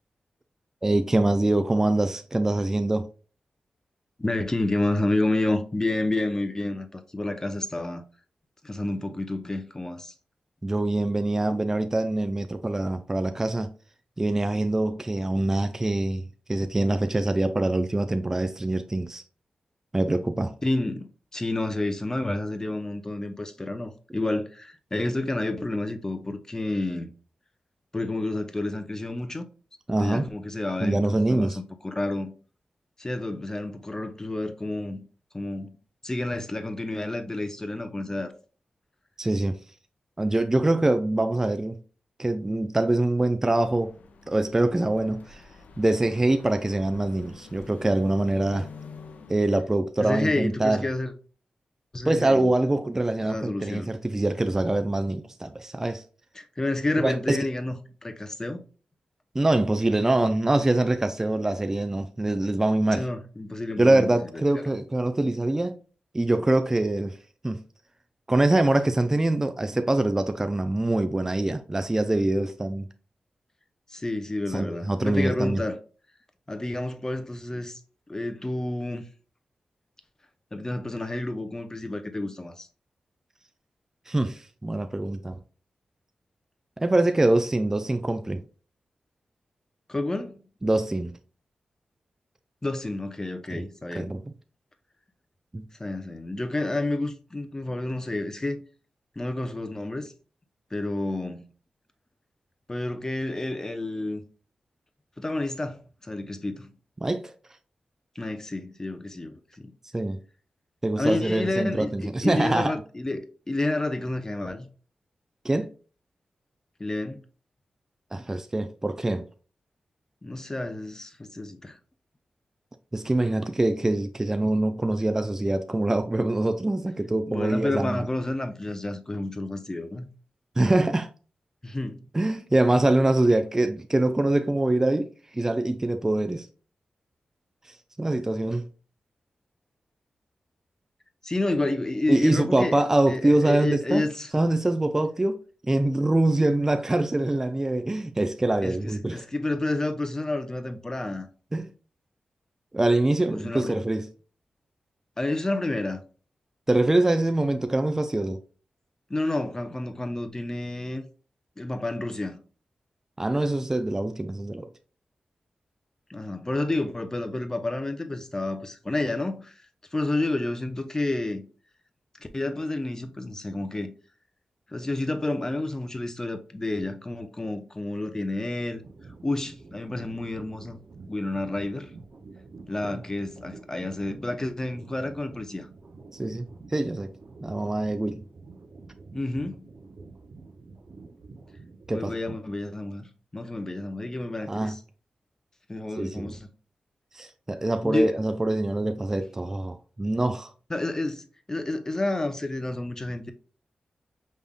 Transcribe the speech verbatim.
Ey, ¿qué más digo? ¿Cómo andas? ¿Qué andas haciendo? Melkin, ¿qué más, amigo mío? Bien, bien, muy bien. Por aquí por la casa estaba descansando un poco. ¿Y tú qué? ¿Cómo vas? Yo bien, venía, venía ahorita en el metro para la, para la casa y venía viendo que aún nada que, que se tiene la fecha de salida para la última temporada de Stranger Things. Me preocupa. Sí, sí, no se ha visto, ¿no? Igual esa serie lleva un montón de tiempo de espera, ¿no? Igual, he visto que han habido problemas y todo porque, porque como que los actores han crecido mucho. Entonces ya Ajá, como que se va a ver, ya no son entonces está niños. un poco raro. Cierto, pues a ver un poco raro incluso ver cómo, cómo siguen la, la continuidad de la, de la historia, ¿no? Con esa edad. Sí, sí. Ah, Yo, yo creo que vamos a ver que mm, tal vez un buen trabajo, o espero que sea bueno, de C G I para que se vean más niños. Yo creo que de alguna manera eh, la productora va Ese a hey, ¿tú crees que va a intentar. ser Pues algo, ese algo relacionado la con inteligencia solución? artificial que los haga ver más niños, tal vez, ¿sabes? Pero es que de Bueno, repente es que, digan, no, recasteo. no, imposible, no, no, si hacen recasteo la serie, no, les, les va muy Sí, mal. no, imposible, Yo la imposible, verdad imposible. creo que, que no lo utilizaría y yo creo que hmm, con esa demora que están teniendo, a este paso les va a tocar una muy buena I A. Las I As de video están, Sí, sí, verdad, están a verdad. otro Me te quería nivel también. preguntar, a ti, digamos, cuál entonces es eh, tu, el personaje del grupo como el principal que te gusta más. Hmm, buena pregunta. A mí me parece que Dustin, Dustin cumple. ¿Cogwell? Dustin. Dustin, ok, ok, Sí, está bien. creo. Está bien, está bien. Yo que a mí me gusta, mi favorito, no sé, es que no me conozco los nombres, pero, pero yo creo que el, el, el protagonista, o sea, el Crespito. Mike, Mike, sí, sí, yo creo que sí, yo creo que sí. sí, te A mí gusta ser y el centro de Eleven, atención. y, y, y Eleven, a rat- y Le- y Eleven a raticos me cae mal. ¿Quién? Eleven, Ah, pero es que, ¿por qué? no sé, a veces es fastidiosita. Es que imagínate que, que, que ya no, no conocía la sociedad como la vemos nosotros hasta que tuvo como Bueno, diez pero para años. conocerla, pues ya, ya se coge mucho el fastidio, ¿no? Y además sale una sociedad que, que no conoce cómo vivir ahí y sale y tiene poderes. Es una situación. Sí, no, igual, y, y, Y, y y raro su porque papá eh, adoptivo, ¿sabe dónde eh, ella, está? es, ¿Sabe dónde está su papá adoptivo? En Rusia, en una cárcel en la nieve. Es que la vida es, es muy es, es breve. que, pero, pero, es la- pero eso es en la última temporada, Al inicio, o es una, pues te pri- refieres. a ver, eso es la primera. ¿Te refieres a ese momento que era muy fastidioso? No, no, cu- cuando, cuando tiene el papá en Rusia. Ah, no, eso es de la última, eso es de la última. Ajá, por eso digo, pero, pero, pero el papá realmente pues estaba pues con ella, ¿no? Entonces, por eso digo, yo siento que, que ella después del inicio, pues no sé, como que graciosita, pero a mí me gusta mucho la historia de ella, como, como, como lo tiene él. Uy, a mí me parece muy hermosa Winona Ryder, la que es, ahí hace, la que se encuadra con el policía. Sí, sí. Sí, yo sé. La mamá de Will. Ujú. ¿Qué Muy pasa? bella, muy bella esa mujer. No, que muy bella esa mujer, y que muy buena Ah, actriz. Muy famo- sí, muy sí. famosa. Esa esa pobre, Yo- esa pobre señora le pasa de todo. No. es, es- es- esa serie lanzó mucha gente.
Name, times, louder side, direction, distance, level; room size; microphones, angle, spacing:
voice 1, 0.8-3.1 10.6-13.7 14.2-19.2 19.9-20.5 29.9-30.3 30.8-31.6 39.2-39.6 40.2-41.8 42.2-44.0 44.3-45.4 45.8-48.7 49.3-50.8 52.1-56.0 57.0-57.4 59.3-63.1 63.8-65.8 66.1-67.2 67.4-67.6 68.3-72.9 74.5-75.6 84.1-85.4 86.8-88.4 90.6-91.2 93.5-93.6 93.9-94.2 95.5-95.7 107.0-107.3 109.9-110.2 110.8-112.8 115.4-115.7 118.1-119.3 122.9-128.0 130.6-131.1 132.1-135.1 135.3-136.5 138.0-138.7 142.1-144.0 144.3-145.4 145.7-149.3 151.5-151.7 152.7-154.1 156.7-158.4 163.2-164.7 182.9-183.0 186.1-186.5 186.7-187.1 187.4-188.2 191.9-192.3 194.5-194.7 196.0-196.3 197.1-200.5, right 2 dB, 20° right, 0.4 m, -24 dB
voice 2, 4.2-8.0 8.6-10.1 20.6-27.1 27.9-29.5 30.0-31.5 31.8-32.3 33.0-35.0 35.3-35.7 36.0-38.3 50.0-51.1 51.9-52.5 53.2-53.9 56.3-58.6 62.9-64.2 64.6-64.7 73.9-75.8 76.5-77.8 78.1-79.0 80.5-82.7 89.9-90.5 92.6-94.1 95.8-98.6 99.2-100.1 100.7-101.5 102.7-104.2 105.2-106.7 108.2-109.7 111.0-114.7 116.8-117.2 120.2-121.8 127.3-130.1 131.6-132.0 141.2-144.3 148.6-151.3 153.3-153.8 155.2-156.0 159.1-161.0 161.6-162.4 166.1-169.6 169.9-171.4 172.3-173.9 174.7-178.8 179.2-180.8 181.1-181.9 182.7-185.7 189.1-189.7 191.9-193.1 193.3-194.8 195.7-196.5 197.8-198.1 200.7-203.3, left 2 dB, 20° left, 0.7 m, -30 dB
sound 1, 43.4-49.4, left 4 dB, 80° left, 0.5 m, -47 dB
sound 2, 178.4-192.6, right 3 dB, 60° right, 0.7 m, -48 dB
5.3 x 3.5 x 2.4 m
cardioid pair, 70°, 2 cm